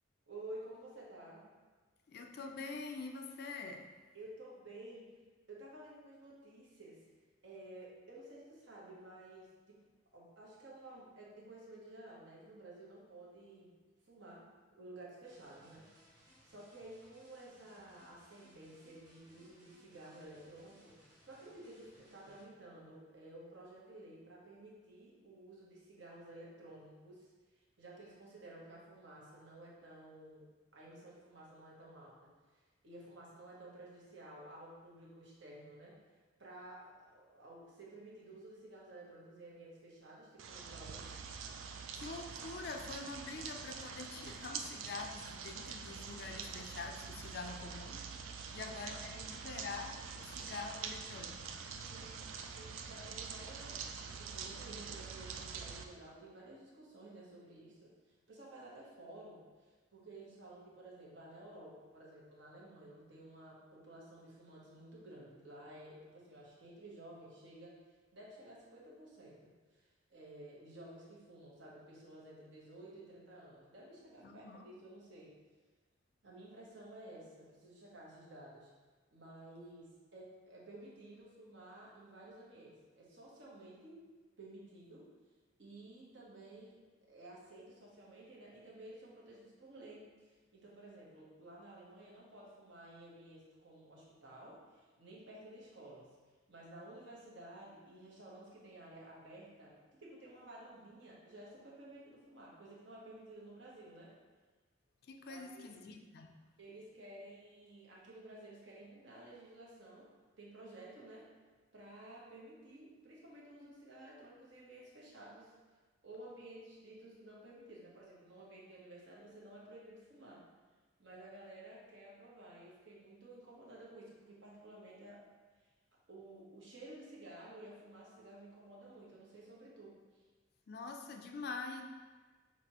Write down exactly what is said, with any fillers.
Oi, como você tá? Eu tô bem, e você? Eu tô bem. Eu tava lendo umas notícias. É, eu não sei se tu sabe, mas tipo, ó, acho que é, uma, é de conhecimento geral, né? Que no Brasil não pode fumar em lugares fechados, né? Só que aí com essa ascendência de uso de cigarro eletrônico, tu acredita que está tramitando é, o projeto de lei para permitir o uso de cigarros eletrônicos, já que eles consideram que a fumaça não é tão, a emissão de fumaça não é tão alta e a fumaça não é tão prejudicial ao público externo, né? Para ser permitido o uso de cigarros eletrônicos em ambientes fechados, tipo nos aulas. Que loucura! Foi uma briga para poder tirar os cigarros dentro dos lugares fechados, o cigarro comum, e agora querem liberar o cigarro eletrônico. Sim, sim, para mim não é assim. Tipo, no Twitter, nas redes sociais em geral, tem várias discussões, né, sobre isso. O pessoal faz até fórum, porque eles falam que, por exemplo, lá na Europa, por exemplo, na Alemanha, tem uma população de fumantes muito grande. Lá é, tipo assim, eu acho que entre jovens chega, deve chegar a cinquenta por cento é, de jovens que fumam, sabe? Pessoas entre dezoito e trinta anos. Deve chegar perto Aham. disso, eu não sei. A minha impressão é essa, preciso checar esses dados. Mas é, é permitido fumar em vários ambientes. É socialmente permitido e também é aceito socialmente, né? E também eles são protegidos por lei. Então, por exemplo, lá na Alemanha não pode fumar em ambientes como hospital, nem perto de escolas. Mas na universidade e em restaurantes que têm área aberta, que tipo, tem uma varandinha, já é super permitido fumar, coisa que não é permitida no Brasil, né? Que coisa Aí esquisita. eles querem, aqui no Brasil, eles querem mudar a legislação, tem projeto, né, para permitir, principalmente o uso de cigarros eletrônicos em ambientes fechados ou ambientes ditos não permitidos, né? Por exemplo, num ambiente de universidade você não é proibido fumar, mas a galera quer aprovar. E eu fiquei muito incomodada com isso, porque particularmente a- o, o cheiro de cigarro e a fumaça de cigarro me incomoda muito. Eu não sei sobre tu. Nossa, demais!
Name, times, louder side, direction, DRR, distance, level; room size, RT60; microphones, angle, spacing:
voice 1, 0.3-1.4 4.1-5.1 5.5-7.0 7.4-9.8 10.1-13.7 14.0-14.4 14.8-15.9 16.4-27.3 27.8-32.3 32.8-36.0 36.4-41.2 48.5-48.8 51.9-57.9 58.3-67.8 68.1-75.3 76.2-78.7 79.1-84.0 84.4-85.1 85.6-86.7 87.1-96.1 96.5-104.1 105.3-105.7 106.6-110.1 110.4-111.3 111.7-115.5 116.0-120.4 121.0-125.2 126.1-129.9, right 1 dB, 70° right, -5 dB, 1.1 m, -53 dB
voice 2, 2.1-3.9 41.9-48.0 48.5-51.6 74.2-74.7 105.1-106.4 130.7-131.8, left 4 dB, 55° left, 4 dB, 0.4 m, -45 dB
sound 1, 15.2-22.4, equal, 20° right, 1.1 m, -65 dB
sound 2, 40.4-55.8, right 6 dB, 85° right, 0.4 m, -45 dB
5.9 x 2.9 x 2.9 m, 1.3 s
head